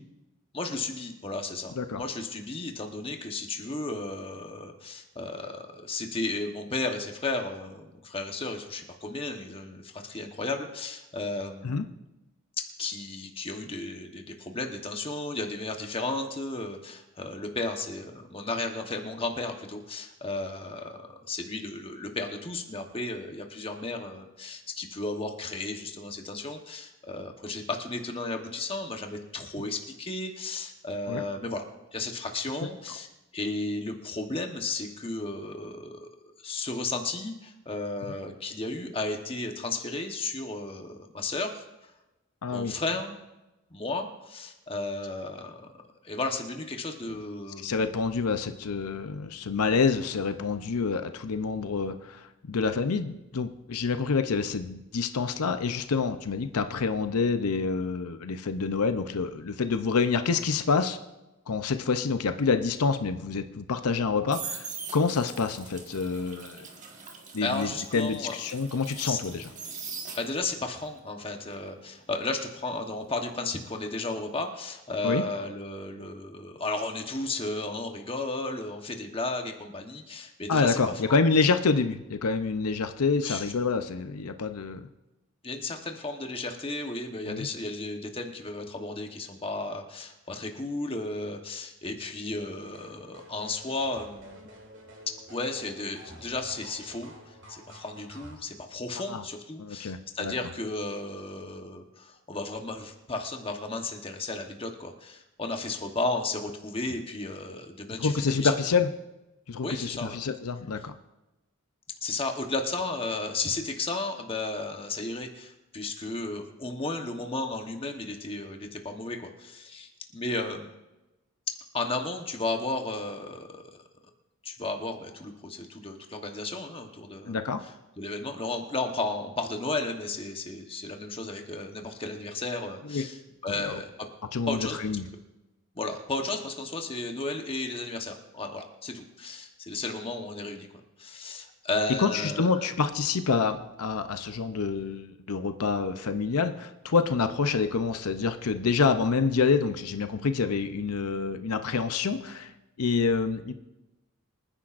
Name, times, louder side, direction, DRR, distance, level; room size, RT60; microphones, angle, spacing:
voice 1, 0.5-12.0 12.8-31.6 31.9-33.1 33.3-36.1 36.4-41.6 42.5-43.1 43.7-45.6 46.0-47.9 67.4-68.4 69.1-69.2 70.1-80.8 81.1-81.2 83.2-83.5 85.4-94.4 95.3-108.5 109.6-110.2 112.0-120.7 121.7-123.8 124.4-127.5 128.0-134.1 134.5-134.8 135.7-140.7 141.0-142.7, left 2 dB, 25° left, 4 dB, 1.0 m, -34 dB
voice 2, 42.4-42.8 47.0-47.2 47.6-61.0 61.5-64.7 64.9-66.7 67.3-69.5 75.0-75.2 80.5-84.9 87.3-87.5 99.1-99.2 99.6-100.3 108.0-108.9 109.5-110.9 127.3-127.6 132.9-133.0 133.6-133.8 134.3-135.1 142.0-152.5 152.8-153.5, left 4 dB, 85° left, 9 dB, 0.6 m, -27 dB
sound 1, 63.9-70.6 71.0-73.9 74.1-74.5, right 5 dB, 35° right, 1.5 m, -42 dB
sound 2, 92.6-98.4, equal, 55° right, 2.0 m, -49 dB
25.5 x 10.0 x 2.5 m, 1.0 s
head